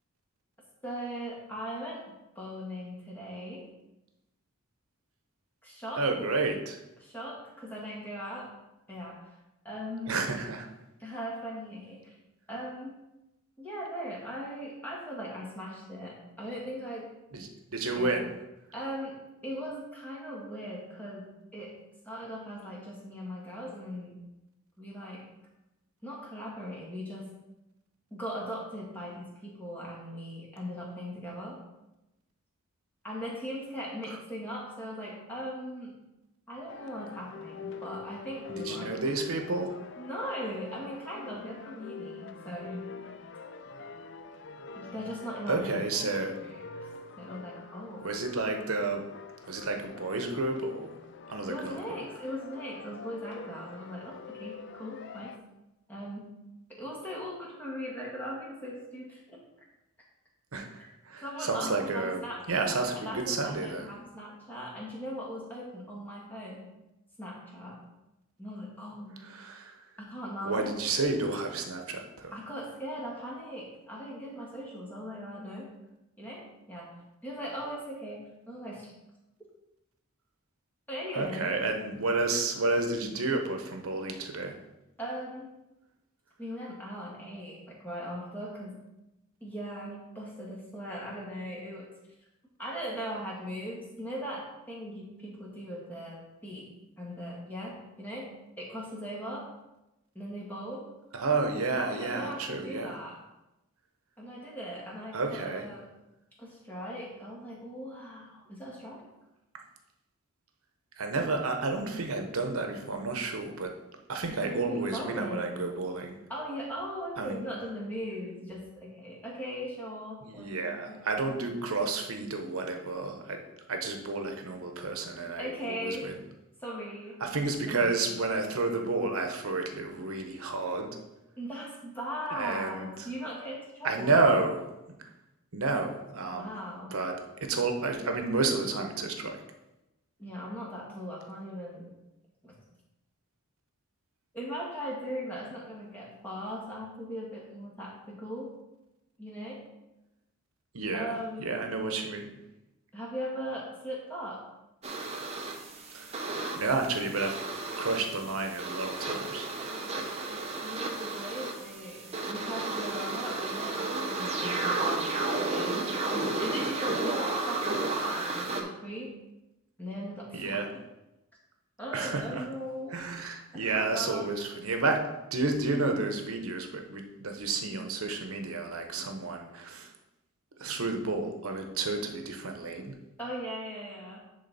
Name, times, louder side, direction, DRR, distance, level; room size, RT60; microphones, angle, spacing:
voice 1, 0.8-3.7 5.6-6.0 7.0-8.5 8.9-9.3 9.6-10.2 11.0-12.1 12.5-13.0 13.6-17.1 17.9-18.2 18.7-21.8 22.0-24.1 24.8-25.2 26.0-27.3 28.1-31.6 33.0-36.0 36.5-39.0 40.0-42.9 44.7-46.7 47.2-48.2 51.5-55.4 55.9-56.3 56.7-59.4 60.8-60.9 61.2-66.7 67.2-67.8 68.4-69.2 70.0-70.8 72.3-75.7 76.2-76.9 77.2-78.9 80.9-81.6 85.0-85.5 86.4-88.8 89.4-91.9 92.6-96.7 97.0-99.5 100.1-100.9 101.8-103.2 104.2-105.9 106.4-109.0 114.3-115.7 116.3-121.0 125.4-126.1 126.6-127.2 127.7-128.1 131.4-134.3 136.3-137.0 140.2-141.9 142.4-142.5 144.3-148.5 149.2-149.6 150.9-151.5 152.9-154.4 159.6-169.1 169.8-170.8 171.8-173.0 173.5-174.3 183.2-184.2, equal, 10° left, -4 dB, 1.7 m, -39 dB
voice 2, 6.0-6.8 10.1-10.7 17.3-18.2 38.5-39.7 45.5-46.3 48.0-49.0 49.5-50.9 51.3-51.8 60.5-60.8 61.1-64.0 69.3-69.7 70.4-72.3 81.1-84.6 101.1-102.9 105.1-105.7 111.0-113.7 114.1-116.2 117.2-117.4 120.2-123.4 123.7-126.1 127.2-130.9 132.3-132.9 133.8-134.6 135.5-136.5 136.9-137.1 137.4-139.4 150.7-151.1 151.4-152.4 155.9-157.3 157.8-159.5 170.3-170.7 171.9-172.4 172.9-179.9 180.6-182.9, right 3 dB, 80° right, 4 dB, 0.9 m, -31 dB
sound 1, 36.7-55.4, left 5 dB, 55° left, 0.4 m, -45 dB
sound 2, 154.8-168.6, right 2 dB, 30° right, 0.7 m, -33 dB
10.0 x 3.7 x 4.1 m, 0.94 s
head